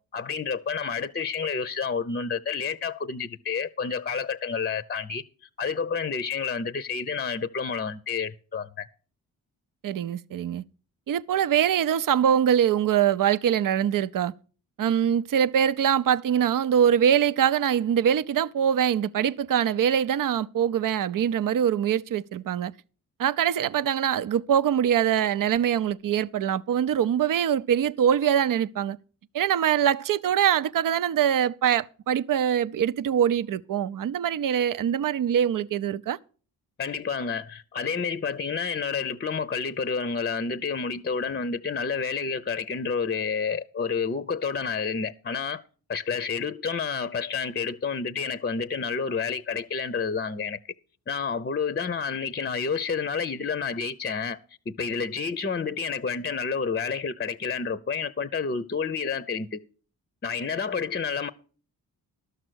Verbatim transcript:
அப்படின்றப்ப நம்ம அடுத்த விஷயங்கள யோசிச்சு தான் ஓடணுன்றத லேட்டா புரிஞ்சுக்கிட்டு, கொஞ்சம் காலகட்டங்கள தாண்டி, அதுக்கப்புறம் இந்த விஷயங்கள வந்துட்டு செய்து நான் டிப்ளோமால வந்துட்டு எடுத்துட்டு வந்தேன். சரிங்க, சரிங்க. இது போல வேற எதுவும் சம்பவங்கள் உங்க வாழ்க்கையில நடந்திருக்கா? அம் சில பேருக்குலாம் பார்த்தீங்கன்னா, இந்த ஒரு வேலைக்காக நான் இந்த வேலைக்கு தான் போவேன். இந்த படிப்புக்கான வேலை தான் நான் போகுவேன். அப்படின்ற மாரி ஒரு முயற்சி வச்சிருப்பாங்க. ஆ கடைசியில பார்த்தாங்கன்னா, அதுக்கு போக முடியாத நிலைமை அவங்களுக்கு ஏற்படலாம். அப்போ வந்து ரொம்பவே ஒரு பெரிய தோல்வியா தான் நினைப்பாங்க. ஏன்னா நம்ம லட்சியத்தோட அதுக்காக தானே அந்த ப படிப்ப எடுத்துட்டு ஓடிட்டு இருக்கோம். அந்த மாரி நிலை அந்த மாரி நிலை உங்களுக்கு எதுவும் இருக்கா? கண்டிப்பாங்க. அதே மாரி பார்த்தீங்கன்னா, என்னோட டிப்ளமோ கல்வி பருவங்கள வந்துட்டு முடித்தவுடன் வந்துட்டு நல்ல வேலைகள் கிடைக்குன்ற ஒரு ஒரு ஊக்கத்தோட நான் இருந்தேன். ஆனா, ஃபர்ஸ்ட் கிளாஸ் எடுத்தும் நான் ஃபர்ஸ்ட் ரேங்க் எடுத்தும் வந்துட்டு எனக்கு வந்துட்டு நல்ல ஒரு வேலை கிடைக்கலன்றது தான் அங்க எனக்கு. நான் அவ்வளோ இதான் நான் அன்னைக்கு நான் யோசிச்சதுனால இதுல நான் ஜெயிச்சேன். இப்ப இதுல ஜெயிச்சும் வந்துட்டு எனக்கு வந்துட்டு நல்ல ஒரு வேலைகள் கிடைக்கலன்றப்போ, எனக்கு வந்துட்டு அது ஒரு தோல்விய தான் தெரிஞ்சது. நான் என்னதான் படிச்சு நல்ல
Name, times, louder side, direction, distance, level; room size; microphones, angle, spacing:
voice 1, 0.1-5.2 5.6-8.9 36.8-45.6 45.9-50.6 51.1-54.4 54.7-59.6 60.2-61.3, left 5 dB, 25° left, 0.7 m, -29 dB
voice 2, 9.8-10.6 11.1-14.3 14.8-22.7 23.2-29.0 29.3-36.2, right 9 dB, 55° right, 0.6 m, -23 dB
12.0 x 6.6 x 6.3 m
supercardioid pair, 45°, 40 cm